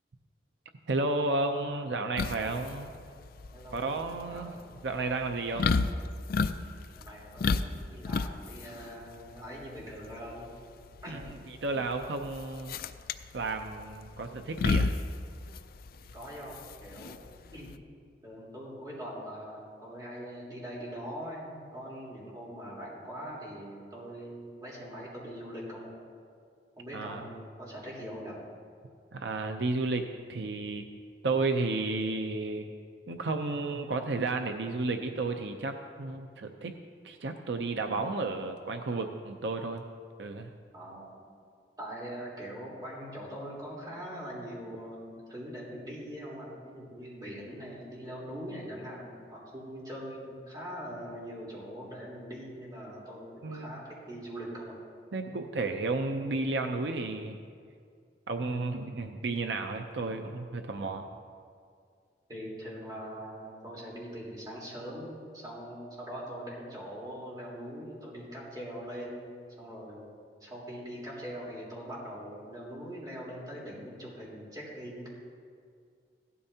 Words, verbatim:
Hello ông, dạo này khỏe không? Có Hello, vâng. dạo này đang làm gì không? Hôm nay tôi đi làm đi uh, lấy như bình thường thôi không? Ý tôi là ông không làm có sở thích gì à? Có chứ không? Kiểu từ tôi cuối tuần mà tôi hay đi đây đi đó ấy. Có những hôm mà rảnh quá thì tôi lấy xe máy tôi đi du lịch không ạ? Không biết À, ông có sở thích gì không nhỉ? à, đi du lịch thì tôi thì cũng không có thời gian để đi du lịch. Ý tôi thì chắc sở thích thì chắc tôi đi đá bóng ở quanh khu vực tôi thôi. Ừ. Ờ, tại uh, kiểu quanh chỗ tôi có khá là nhiều uh, thứ để mình đi ấy, không ạ? Ví dụ như biển này, đi leo núi này chẳng hạn, hoặc khu vui chơi khá là nhiều chỗ để mình đi nên là tôi cũng khá thích đi du lịch không ạ? Thế cụ thể thì ông đi leo núi thì ông đi như nào ấy? Tôi cũng hơi tò mò. Thì thường là tôi sẽ đi từ sáng sớm, xong sau đó tôi đến chỗ leo núi tôi đi cáp treo lên, xong rồi sau khi đi cáp treo thì tôi bắt đầu leo núi, leo lên tới đỉnh chụp hình check in.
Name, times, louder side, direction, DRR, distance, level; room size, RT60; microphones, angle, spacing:
voice 1, 0.9-2.9 3.7-4.6 4.8-5.7 11.1-12.8 13.3-15.0 26.9-27.3 29.1-30.0 30.3-30.8 31.2-32.7 33.1-36.7 37.0-39.8 40.2-40.5 53.4-53.8 55.1-57.4 58.3-61.1, right 3 dB, 80° right, 5 dB, 0.6 m, -32 dB
sound 1, 2.2-17.7, left 4 dB, 55° left, 0.4 m, -33 dB
voice 2, 3.5-4.7 5.0-5.1 5.7-5.9 6.9-10.5 11.0-11.2 16.1-17.2 17.5-17.7 18.2-25.9 26.8-28.4 40.7-41.2 41.8-54.8 62.3-69.2 69.6-70.1 70.4-75.1, equal, 20° right, -6 dB, 3.6 m, -42 dB
16.5 x 12.5 x 2.8 m, 2.2 s
head